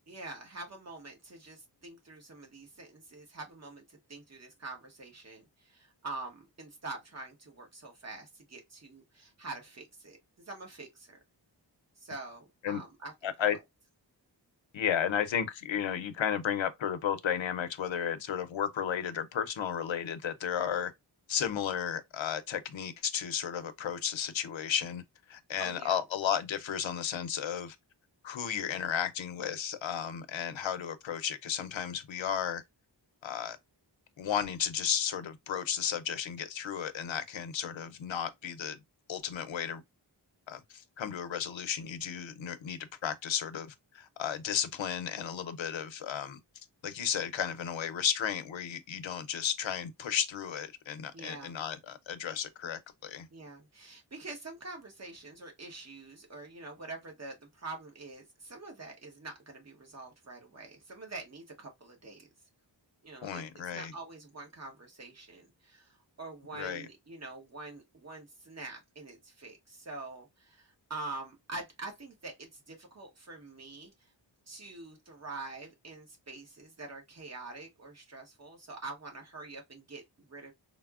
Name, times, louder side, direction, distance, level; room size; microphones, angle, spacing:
voice 1, 0.1-10.2 10.5-11.2 12.0-13.1 25.6-26.0 51.1-51.5 53.3-62.3 63.0-63.4 63.7-65.9 66.2-73.9 74.5-80.5, right 3 dB, 35° right, 1.1 m, -45 dB
voice 2, 13.2-13.6 14.7-20.9 21.3-25.0 25.3-27.8 28.2-32.6 33.2-33.6 34.2-38.8 39.1-39.8 40.5-46.4 46.8-53.3 63.2-63.9 66.5-66.9, left 8 dB, 85° left, 0.6 m, -33 dB
4.1 x 2.0 x 2.3 m
wide cardioid pair, 85°, 45 cm